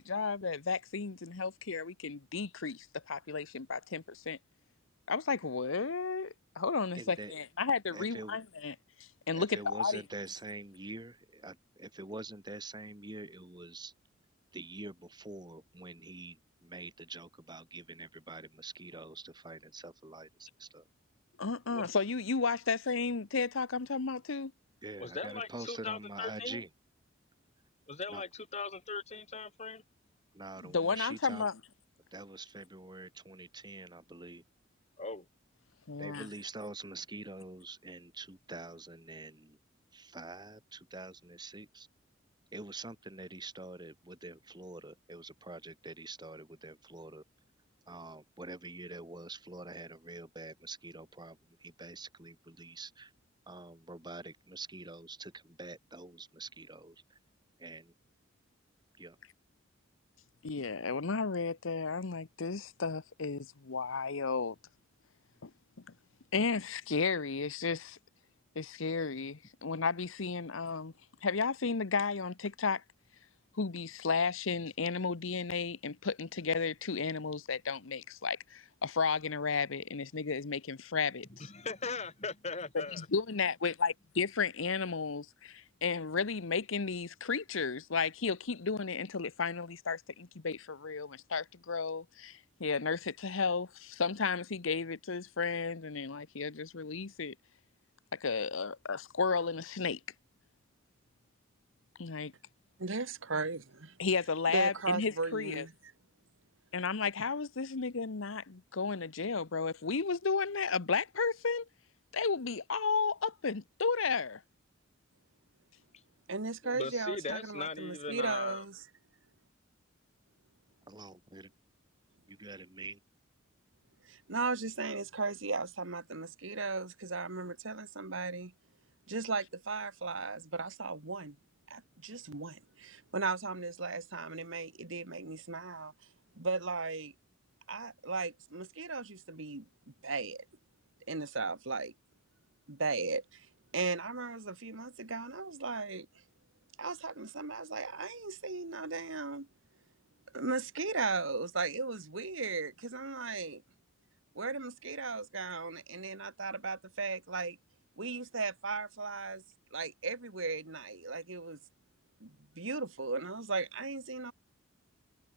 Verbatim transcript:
job at vaccines and healthcare, we can decrease the population by ten percent. I was like, what? Hold on a if second. That, I had to rewind it, that and look at the If it wasn't that same year, I, if it wasn't that same year, it was the year before when he made the joke about giving everybody mosquitoes to fight encephalitis and stuff. Uh-uh. So you, you watched that same TED Talk I'm talking about too? Yeah, was that I got like it posted on my I G. Was that no. like two thousand thirteen time frame? No, the, the one, one I'm talking about. That was February twenty ten, I believe. Oh. They yeah. released those mosquitoes in two thousand five, two thousand six. It was something that he started within Florida. It was a project that he started within Florida. Um, whatever year that was, Florida had a real bad mosquito problem. He basically released um, robotic mosquitoes to combat those mosquitoes. And, yeah. Yeah, when I read that, I'm like, this stuff is wild. And scary. It's just, it's scary. When I be seeing, um, have y'all seen the guy on TikTok who be slashing animal D N A and putting together two animals that don't mix, like a frog and a rabbit, and this nigga is making frabbits. But he's doing that with like different animals and really making these creatures. Like he'll keep doing it until it finally starts to incubate for real and start to grow. He'll nurse it to health. Sometimes he gave it to his friends, and then like he'll just release it, like a, a, a squirrel and a snake. Like that's crazy. He has a lab in his crib, and I'm like, how is this nigga not going to jail, bro? If we was doing that, a black person, they would be all up and through there. And it's crazy. See, I was talking about the mosquitoes. Uh... Hello, man. You got it, me. No, I was just saying it's crazy. I was talking about the mosquitoes because I remember telling somebody, just like the fireflies, but I saw one, just one, when I was home this last time, and it made it did make me smile. But like, I like mosquitoes used to be bad in the South, like bad. And I remember it was a few months ago, and I was like, I was talking to somebody. I was like, I ain't seen no damn mosquitoes. Like, it was weird because I'm like, where the mosquitoes gone? And then I thought about the fact, like, we used to have fireflies like everywhere at night. Like, it was beautiful. And I was like, I ain't seen no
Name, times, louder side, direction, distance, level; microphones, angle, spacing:
voice 1, 0.0-4.4 5.1-8.7 9.3-10.0 21.4-24.5 30.6-31.5 35.9-36.3 60.4-64.5 65.4-65.5 66.3-68.0 68.5-70.9 71.2-72.8 73.5-81.5 82.7-97.3 98.1-100.0 102.0-102.3 104.0-105.6 106.7-111.7 112.1-114.4, left 5 dB, 80° left, 0.9 m, -33 dB
voice 2, 7.0-7.3 7.9-8.4 9.3-13.9 14.5-20.9 24.8-26.7 28.1-28.2 30.3-31.5 32.1-34.4 36.0-39.6 39.9-41.9 42.5-47.2 47.9-53.1 53.5-57.2 57.6-57.9 59.0-59.2 120.9-121.5 122.3-123.0, right 2 dB, 20° right, 3.4 m, -46 dB
voice 3, 25.0-26.6 27.9-29.8 35.0-35.2 81.5-83.1 116.6-118.6, left 4 dB, 35° left, 3.1 m, -39 dB
voice 4, 102.8-104.0 104.5-105.7 116.3-118.8 124.1-128.5 129.1-131.4 131.7-135.9 136.4-137.1 137.7-139.7 140.0-140.4 141.1-141.9 142.7-143.5 143.7-146.1 146.8-149.5 150.3-153.6 154.4-157.6 158.0-159.4 159.7-161.6 162.2-164.3, right 3 dB, 80° right, 2.1 m, -36 dB
head